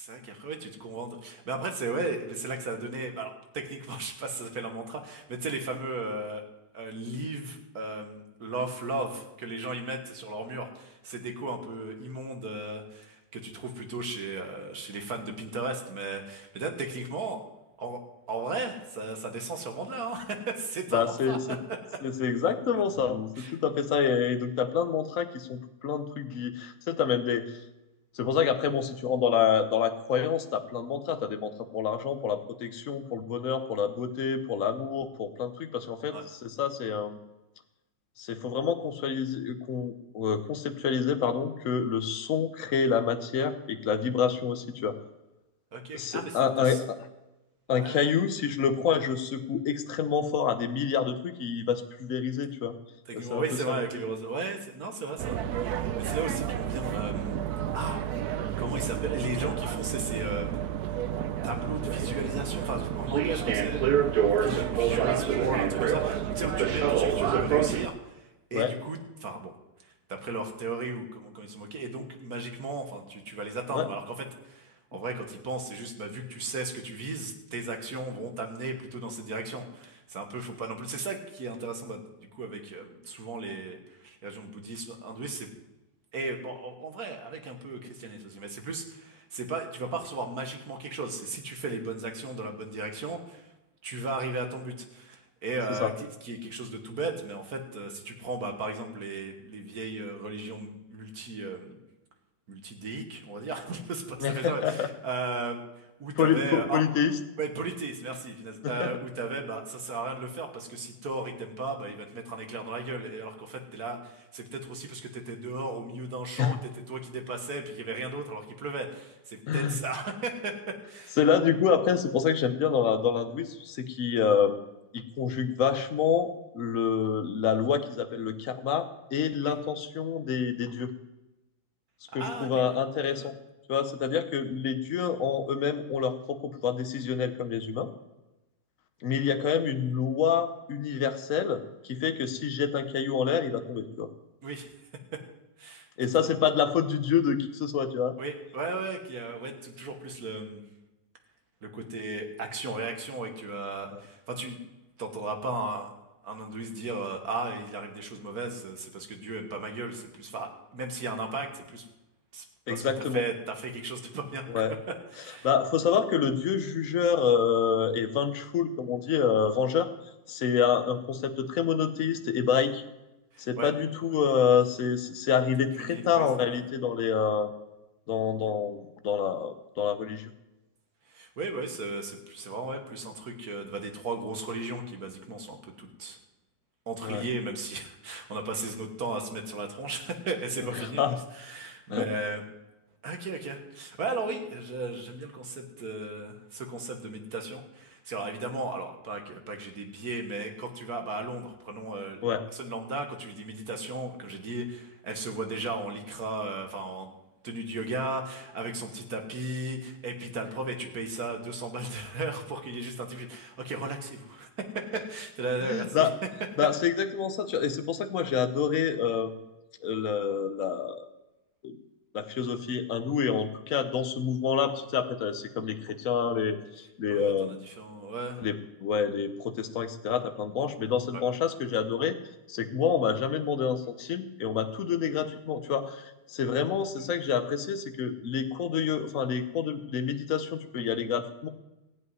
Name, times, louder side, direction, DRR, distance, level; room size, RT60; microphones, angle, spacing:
voice 1, 0.0-6.4 6.7-17.4 17.8-18.0 18.3-21.4 23.4-23.5 36.1-36.2 45.7-46.8 47.8-48.1 53.1-57.4 57.7-58.0 58.6-60.7 61.4-64.1 64.4-69.5 69.8-82.0 82.3-85.5 86.1-93.5 93.8-101.8 102.5-106.8 107.4-116.6 116.9-121.2 129.4-129.5 132.2-132.5 133.1-133.3 144.4-144.7 145.1-145.2 145.6-145.9 148.2-150.6 151.6-154.6 155.0-155.9 156.2-161.9 162.3-165.5 173.3-173.7 175.8-176.6 181.1-186.2 186.9-191.0 191.3-192.4 193.0-202.2 202.5-207.1 207.4-214.5 214.7-216.1 227.1-228.4, right 3 dB, 50° right, 5 dB, 1.6 m, -36 dB
voice 2, 20.9-21.6 22.0-27.5 28.1-37.2 38.2-45.0 45.9-46.9 47.7-52.8 53.1-53.4 53.8-53.9 68.5-68.7 73.7-73.9 95.7-95.9 104.2-104.9 106.2-107.1 108.6-108.9 116.4-116.5 119.5-119.8 121.2-124.6 124.9-130.9 132.1-133.3 133.7-137.9 139.0-144.1 146.0-148.2 153.9-154.0 162.7-163.2 164.5-164.7 165.4-169.9 170.3-172.8 173.4-177.5 178.1-180.3 187.0-187.2 190.7-191.2 191.9-192.1 202.2-202.4 215.6-216.1 216.6-219.3 219.8-221.0 221.6-221.8 222.1-227.6 228.4-232.2 232.5-241.5, left 7 dB, 55° left, 9 dB, 0.9 m, -27 dB
sound 1, 55.2-67.9, right 10 dB, 80° right, 0.8 m, -28 dB
15.5 x 5.5 x 9.4 m, 0.99 s
omnidirectional pair, 2.4 m